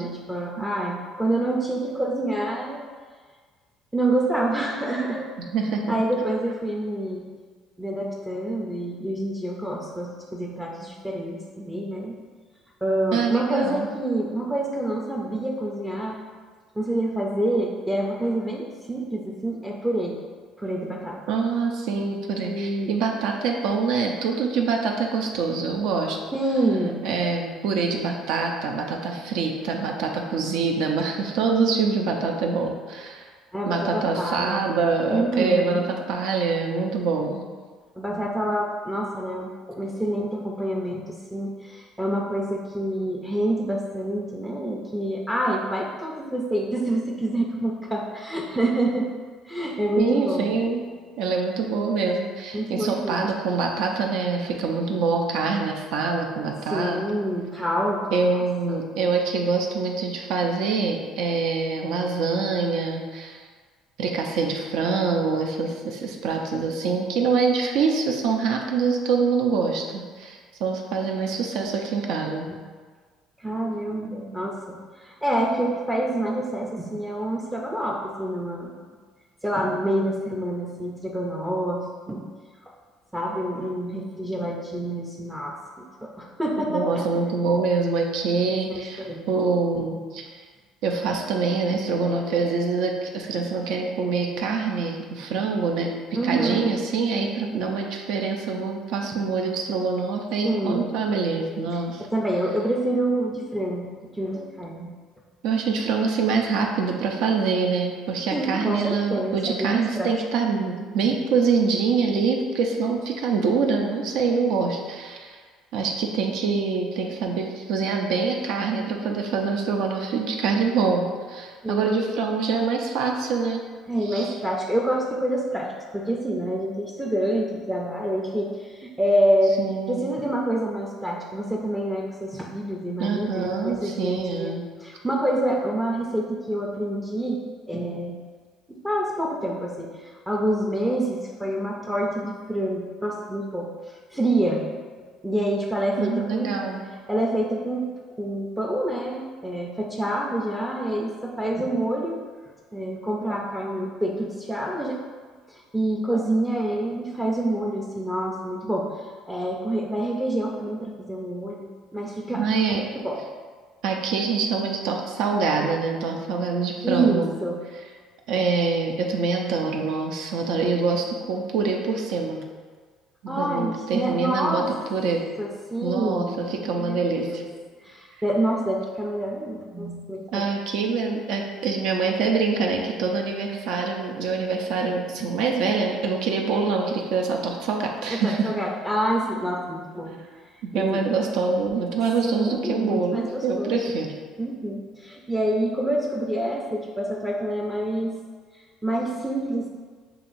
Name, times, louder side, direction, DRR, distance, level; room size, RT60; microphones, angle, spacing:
voice 1, 0.0-2.8 3.9-5.3 5.9-7.2 7.8-12.2 12.8-16.2 16.8-20.2 20.6-21.2 22.0-22.1 22.4-22.9 26.3-27.0 33.5-34.6 35.1-35.9 38.0-49.1 49.4-50.6 52.5-53.3 56.7-58.4 73.4-78.7 79.4-82.2 83.1-87.0 88.5-89.3 89.7-89.9 96.1-96.7 100.4-100.9 102.1-104.9 108.3-110.1 121.6-121.9 123.9-129.6 129.9-134.5 134.8-137.4 137.7-138.2 138.7-144.7 145.2-146.5 147.1-147.9 148.2-152.2 152.7-155.0 155.5-163.2 166.8-167.6 173.3-174.7 175.4-177.4 177.8-180.5 188.1-190.2 190.7-191.0 192.2-193.8 194.4-198.1 198.8-199.7, right 1 dB, 5° right, -2 dB, 0.4 m, -27 dB
voice 2, 5.5-5.9 13.1-13.9 21.3-26.2 27.0-33.3 33.7-37.4 50.0-50.8 51.2-57.0 58.1-63.4 64.0-72.5 86.7-90.4 90.8-95.9 96.2-102.0 105.4-115.4 115.7-123.6 124.1-124.4 129.6-130.0 133.0-134.6 146.0-146.8 162.3-162.8 163.8-167.3 168.3-172.4 173.2-174.6 174.9-175.2 175.8-177.4 180.3-188.5 190.6-194.1, right 4 dB, 75° right, 2 dB, 0.5 m, -25 dB
7.1 x 2.9 x 2.6 m, 1.5 s
cardioid pair, 150°, 0 cm